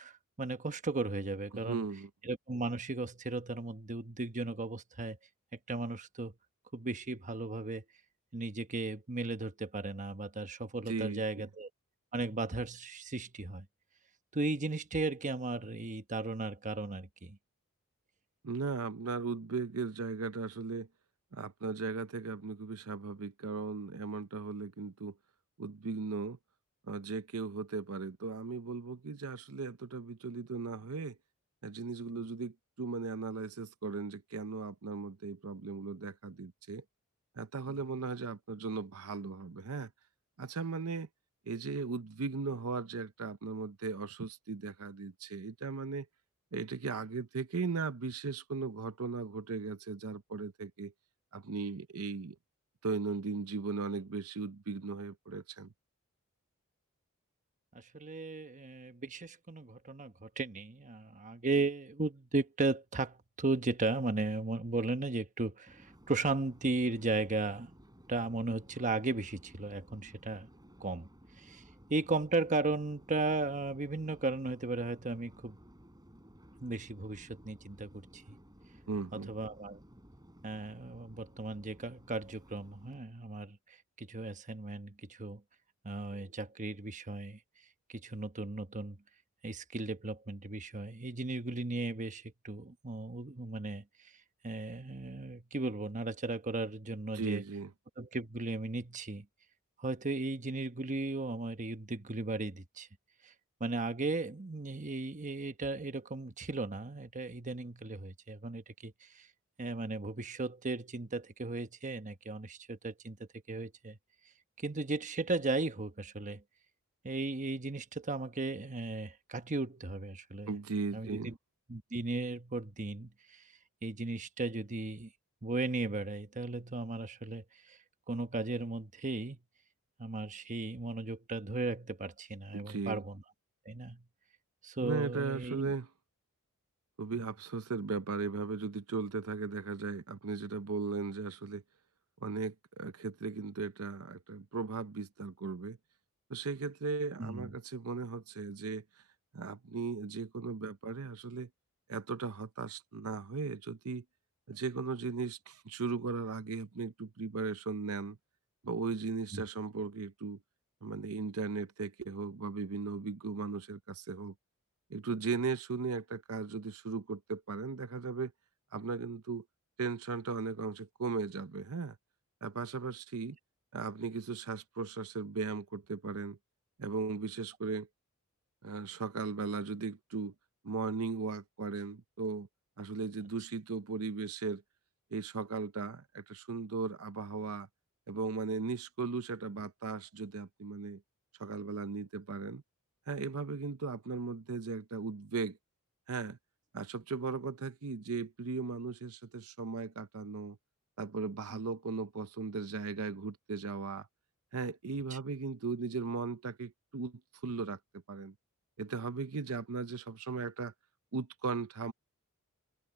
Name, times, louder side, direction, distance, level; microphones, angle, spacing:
voice 1, 0.0-1.8 2.2-5.2 5.7-6.3 6.7-7.8 8.3-11.7 12.1-13.7 14.3-17.4 57.7-67.7 68.1-70.5 70.8-71.1 71.4-71.6 71.9-75.6 76.6-78.4 79.1-79.8 80.4-85.4 85.8-87.4 87.9-89.0 89.4-94.1 94.4-97.4 98.0-99.3 99.8-102.9 103.2-103.3 103.6-109.3 109.6-114.0 114.6-116.4 117.0-120.5 120.9-121.3 121.7-123.4 123.8-125.1 125.4-127.8 128.1-129.4 130.0-133.2 133.6-134.0 134.6-135.7 147.2-147.5 159.3-159.5 201.5-201.6 205.1-205.2, right 3 dB, 35° right, 1.1 m, -36 dB
voice 2, 1.6-2.1 10.9-11.5 18.4-20.9 21.3-25.2 25.6-26.4 26.9-31.2 31.6-36.8 37.4-39.9 40.4-41.1 41.5-46.1 46.5-50.9 51.3-52.3 52.8-55.7 78.9-79.3 97.1-97.7 120.5-121.3 132.5-133.0 134.8-135.9 137.0-141.6 142.2-145.8 146.3-149.0 149.3-151.5 151.9-154.0 154.5-158.2 158.6-160.4 160.8-164.3 164.9-168.3 168.7-169.4 169.8-172.0 172.4-173.4 173.7-176.4 176.8-177.9 178.6-180.3 180.6-182.5 182.8-184.6 185.1-187.7 188.1-191.0 191.4-192.6 193.1-195.6 196.1-196.4 196.7-200.6 201.0-204.1 204.5-207.1 207.4-207.8 208.1-208.3 208.8-210.7 211.1-211.9, right 4 dB, 70° right, 0.7 m, -37 dB
Subway metro underground, 65.7-83.0, equal, 20° right, 5.7 m, -58 dB
head